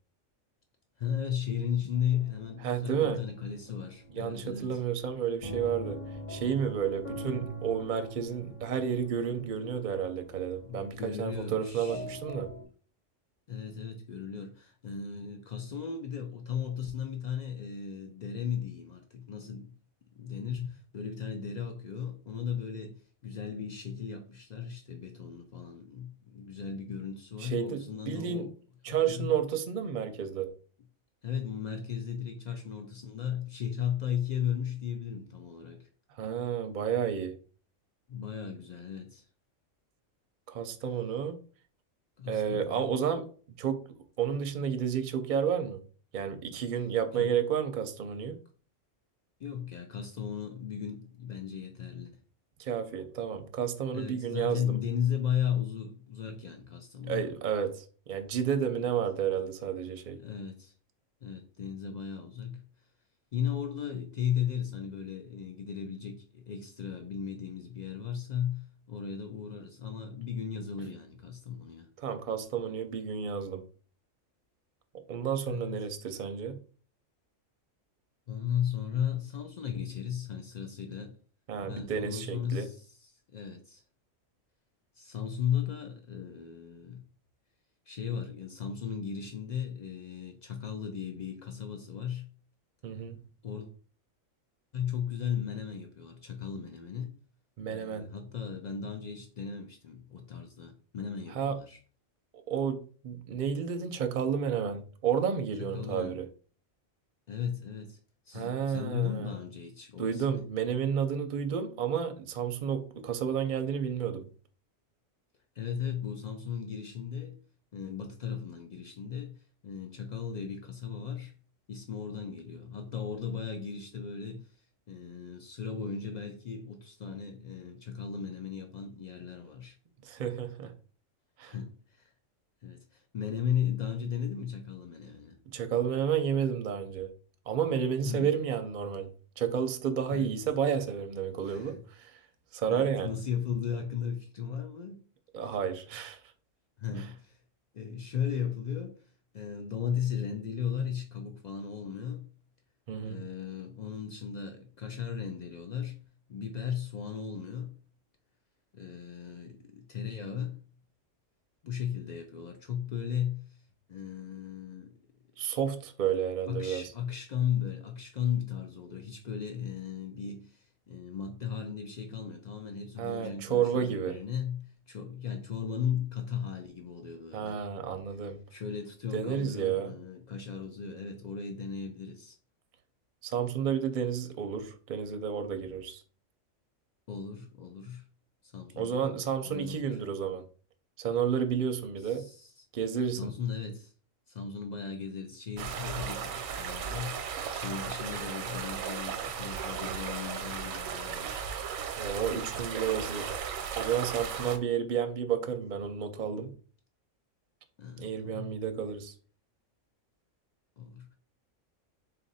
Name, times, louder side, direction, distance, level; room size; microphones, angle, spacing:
voice 1, 1.0-4.8 10.6-12.0 13.5-19.7 20.1-28.5 28.9-29.4 31.2-35.9 38.1-39.2 42.2-43.0 47.1-47.4 49.4-52.1 53.9-57.3 60.1-60.7 61.2-62.6 63.3-71.9 75.5-75.8 78.3-81.2 81.7-83.8 85.0-87.0 87.9-92.3 93.4-93.7 94.7-97.2 97.7-101.8 105.6-106.2 107.3-108.0 108.3-110.5 115.6-117.4 117.7-119.4 119.6-121.3 121.7-124.5 124.9-129.8 131.4-132.1 132.6-135.4 138.0-138.3 140.1-140.4 141.4-141.8 142.7-145.1 146.8-147.4 147.7-149.0 149.3-152.3 153.0-156.0 156.3-157.8 158.7-160.6 161.6-163.6 163.9-164.9 166.5-177.6 178.5-182.4 187.1-188.0 188.4-190.0 192.0-192.7 193.1-193.9 194.3-201.5 207.8-208.5 210.8-211.2, left 8 dB, 85° left, 0.3 m, -36 dB
sound 1, 1.9-12.6, right 1 dB, 40° left, 1.0 m, -44 dB
voice 2, 2.6-3.2 4.1-6.0 6.3-12.5 27.4-28.5 28.8-30.5 36.2-37.4 40.5-41.4 42.3-43.3 43.6-43.8 44.2-45.8 46.1-48.4 52.6-54.8 57.1-60.2 72.0-73.6 75.1-76.6 81.5-82.7 92.8-93.2 97.6-98.1 101.4-101.6 102.5-106.3 108.3-109.4 110.0-114.3 130.0-130.7 131.4-131.6 135.5-137.1 137.5-139.1 139.4-142.2 142.5-143.1 145.3-146.2 152.9-153.3 165.4-166.9 173.0-174.2 177.3-178.4 179.1-179.9 183.2-186.0 188.8-190.4 191.0-192.2 192.7-193.3 202.0-203.3 203.8-206.5 208.0-209.1, right 8 dB, 50° right, 0.6 m, -31 dB
sound 2, 195.6-204.6, right 7 dB, 90° right, 1.0 m, -36 dB
4.0 x 2.5 x 4.0 m
omnidirectional pair, 1.4 m